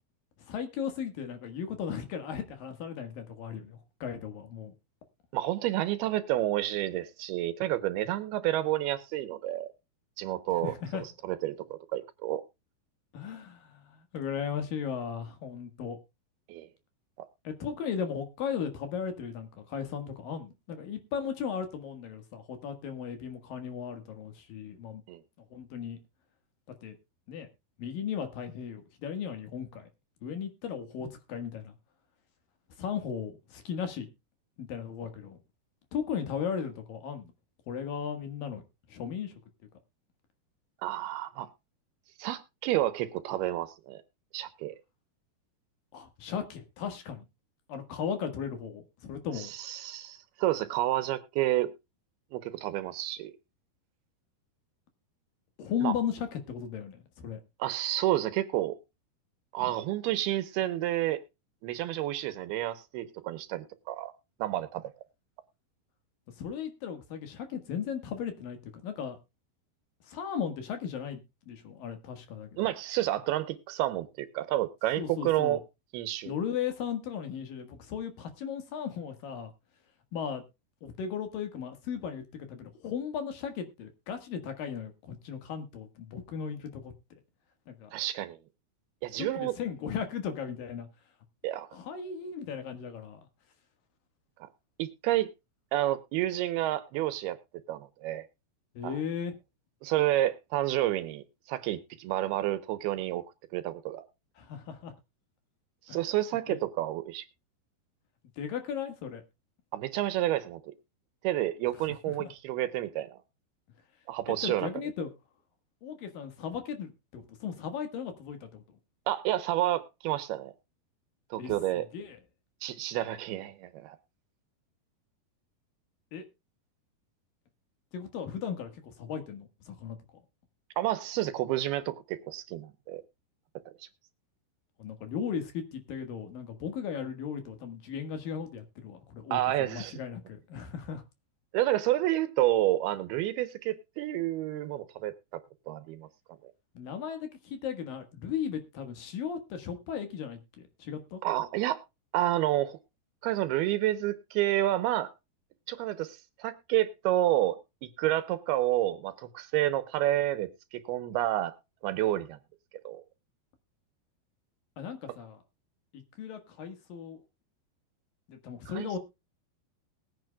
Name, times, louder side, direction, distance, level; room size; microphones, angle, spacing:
voice 1, 0.5-4.7 10.5-11.0 13.1-16.0 17.4-25.0 25.5-26.0 26.8-27.0 27.3-27.5 27.8-29.9 30.2-31.8 32.8-34.1 34.6-35.4 35.9-37.3 37.7-38.6 38.9-39.3 45.9-47.2 47.7-49.5 55.6-57.4 59.6-59.8 66.4-68.6 68.8-69.2 70.1-72.5 75.0-75.6 76.2-79.5 80.1-80.4 80.8-86.9 87.7-87.9 89.2-90.9 91.7-93.2 98.7-99.4 104.4-104.9 105.9-106.0 106.5-106.6 108.4-109.2 112.1-112.3 114.4-115.1 115.8-118.6 121.4-122.2 126.1-126.3 127.9-130.0 134.8-141.0 146.7-150.4 150.8-151.2 164.8-165.4 165.9-167.2 168.3-169.0, left 7 dB, 65° left, 3.1 m, -36 dB
voice 2, 5.3-9.7 10.2-10.7 11.2-12.4 16.5-16.7 25.1-25.2 40.8-41.5 42.2-44.0 44.3-44.8 49.3-51.7 52.3-53.3 55.8-55.9 57.6-58.8 59.5-61.2 61.6-64.1 64.4-64.9 72.6-75.6 75.9-76.3 87.9-88.4 89.0-89.5 91.4-91.7 94.4-94.5 94.8-95.3 95.7-97.4 97.7-98.3 98.8-99.0 99.8-103.2 103.5-104.1 105.9-107.3 109.7-110.7 111.2-113.2 114.1-114.7 119.1-120.5 121.3-121.9 122.6-124.0 130.8-133.0 139.3-140.0 141.5-145.1 145.7-146.1 151.2-151.8 152.1-152.8 153.2-155.1 155.7-157.6 158.0-161.5 161.8-162.4 162.9-163.0 168.7-168.9, right 14 dB, 75° right, 2.7 m, -29 dB
20.0 x 9.3 x 2.3 m
omnidirectional pair, 4.7 m